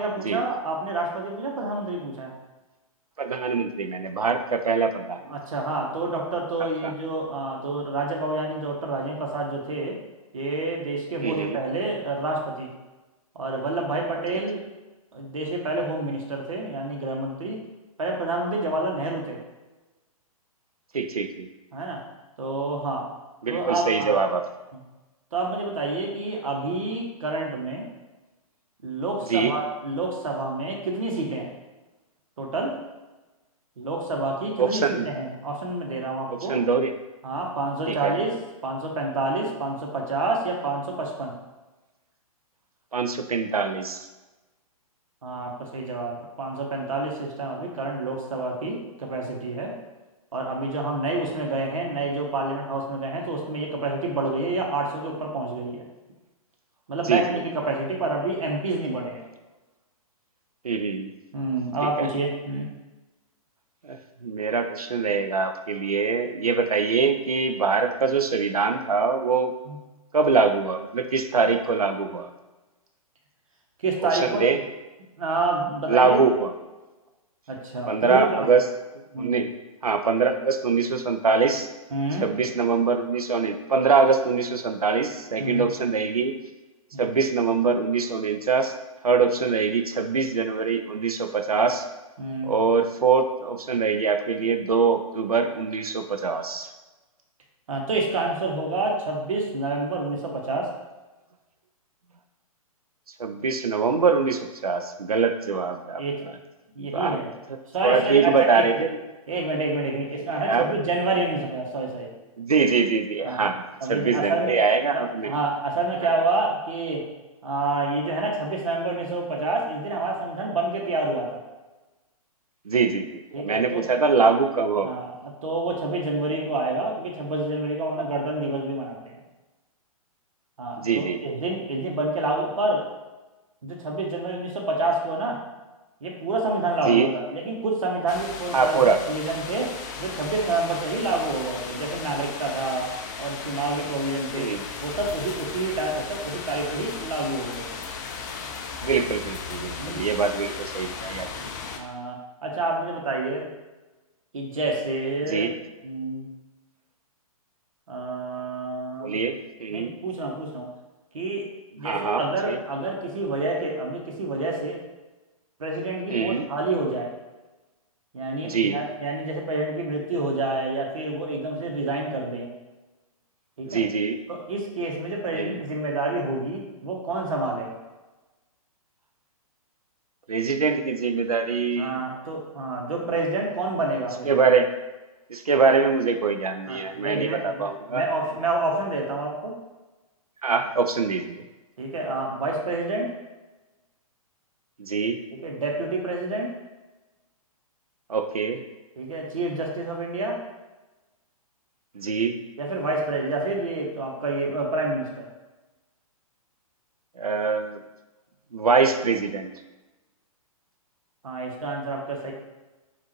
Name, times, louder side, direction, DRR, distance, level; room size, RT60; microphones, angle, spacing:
voice 1, 0.0-2.3 5.3-10.0 10.3-12.7 13.3-14.6 15.1-17.6 18.0-19.4 21.7-22.0 22.4-23.1 23.5-24.2 24.7-24.8 25.3-27.9 28.8-31.5 32.4-32.7 33.8-36.6 37.2-38.3 38.6-41.3 45.2-49.7 50.3-55.8 56.9-59.2 61.3-62.7 69.7-69.8 73.8-74.5 75.2-76.2 77.5-78.5 79.1-79.4 81.9-82.2 85.4-85.6 86.9-87.1 92.2-92.5 97.7-100.7 106.0-106.2 106.7-107.3 107.7-108.7 109.3-112.1 113.2-113.5 113.8-114.6 114.9-117.0 117.4-121.4 123.3-123.9 124.8-129.2 130.6-132.9 133.6-135.4 136.0-139.7 140.0-142.9 143.2-144.5 144.8-147.8 149.8-150.1 151.7-153.5 154.3-155.5 155.8-156.3 157.9-159.2 159.7-160.7 161.1-164.8 165.6-167.1 168.1-172.5 173.6-173.8 174.3-177.8 181.8-184.3 186.7-189.5 191.8-193.1 195.4-196.5 199.0-200.4 202.6-205.3 211.2-212.3, right 2 dB, 65° right, 0 dB, 0.9 m, -28 dB
voice 2, 3.2-5.3 6.6-6.9 11.2-11.6 20.9-21.5 23.4-24.4 29.3-29.5 34.6-35.1 36.3-36.9 37.9-38.2 42.9-44.1 57.0-57.4 60.6-61.1 62.0-62.1 63.8-69.5 70.1-72.3 74.1-74.6 75.9-76.5 77.9-78.6 79.1-79.5 79.8-81.7 82.2-86.4 87.0-88.7 89.0-91.9 92.4-96.7 103.2-106.0 106.8-107.2 107.8-109.0 110.4-110.8 112.4-113.6 113.9-115.3 122.7-125.0 130.8-131.2 136.8-137.1 138.5-139.0 144.4-144.6 148.8-151.5 155.3-155.5 159.0-159.9 161.8-162.6 166.1-166.5 168.4-168.8 173.7-174.2 175.3-175.6 180.3-182.0 184.2-184.7 185.3-188.0 190.4-191.4 194.8-195.2 198.1-198.6 201.9-202.4 207.2-207.8 208.5-209.5, right 5 dB, 80° right, 7 dB, 0.4 m, -23 dB
sound 1, 138.1-151.8, left 5 dB, 30° left, 0.4 m, -36 dB
5.4 x 2.5 x 3.0 m, 1.1 s
figure-of-eight pair, 120°, 19 cm